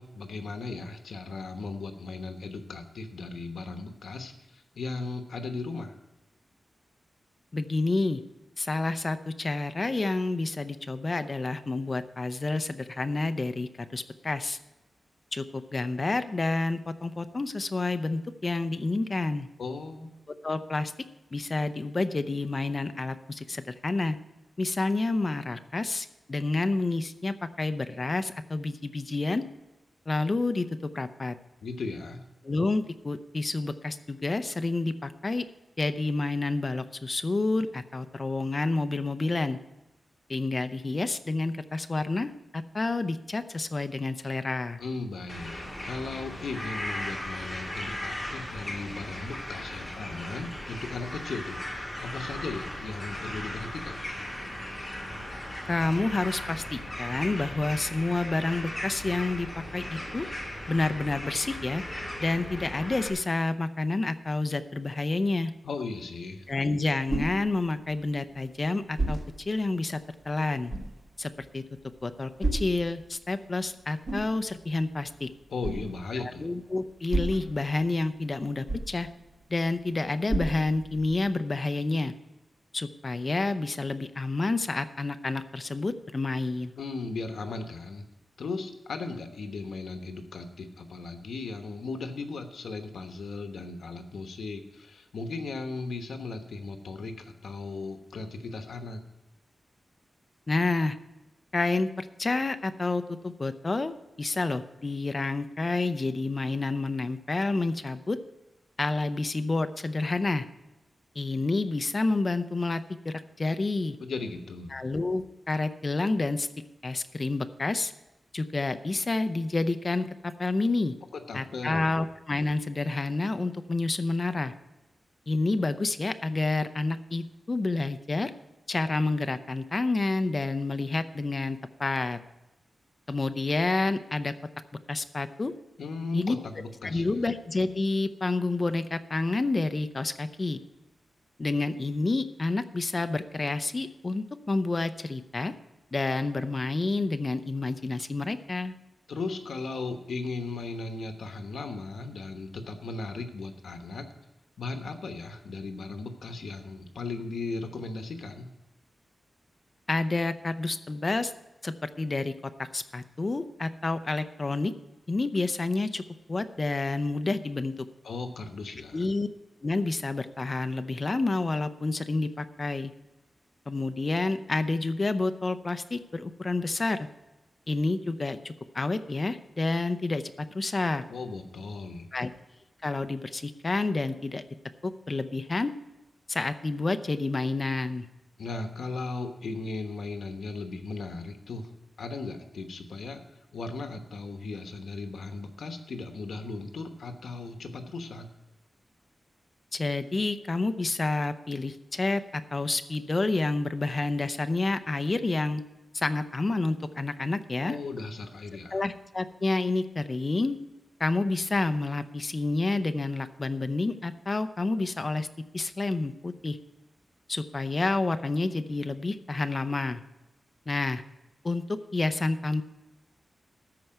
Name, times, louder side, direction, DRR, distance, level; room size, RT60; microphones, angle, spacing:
voice 1, 0.0-5.9 19.6-20.1 31.6-32.2 44.8-54.0 65.6-66.5 75.5-76.5 86.8-88.1 88.4-99.0 114.0-114.8 121.1-122.0 135.8-137.0 149.1-154.1 154.6-158.5 168.0-169.0 181.1-182.1 188.4-191.7 192.0-193.2 193.5-198.3 207.6-208.9, left 3 dB, 85° left, 6 dB, 1.1 m, -37 dB
voice 2, 7.5-8.2 8.6-14.6 15.3-19.5 20.4-20.9 21.3-24.2 24.6-29.4 30.1-31.4 32.4-35.5 35.8-39.6 40.3-44.8 55.7-60.3 60.7-61.8 62.2-65.5 66.5-70.0 70.3-70.7 71.2-71.6 72.0-75.3 76.2-79.1 79.5-82.1 82.7-86.7 100.5-101.0 101.5-108.2 108.8-110.5 111.2-114.0 114.7-116.5 116.8-117.9 118.3-120.9 121.3-124.5 125.3-128.3 128.7-132.2 133.1-134.3 134.9-135.5 136.1-136.4 136.8-140.6 141.4-145.5 145.9-148.7 159.9-161.3 161.6-162.3 162.6-164.7 165.1-166.0 166.3-167.7 168.9-169.3 169.6-172.9 173.7-177.1 177.7-180.2 180.5-181.0 182.1-182.3 182.8-184.4 184.8-185.7 186.3-188.1 199.7-205.6 205.9-207.8 208.7-210.6 211.0-215.3 215.5-216.6 217.3-220.0 220.7-221.0 221.4-222.6, left 3 dB, 30° left, 10 dB, 0.5 m, -29 dB
sound 1, 45.3-63.1, left 1 dB, 10° left, 2.4 m, -37 dB
sound 2, 66.4-81.3, right 2 dB, 40° right, 3.0 m, -36 dB
13.5 x 4.6 x 8.8 m, 1.0 s
wide cardioid pair, 175°, 0 cm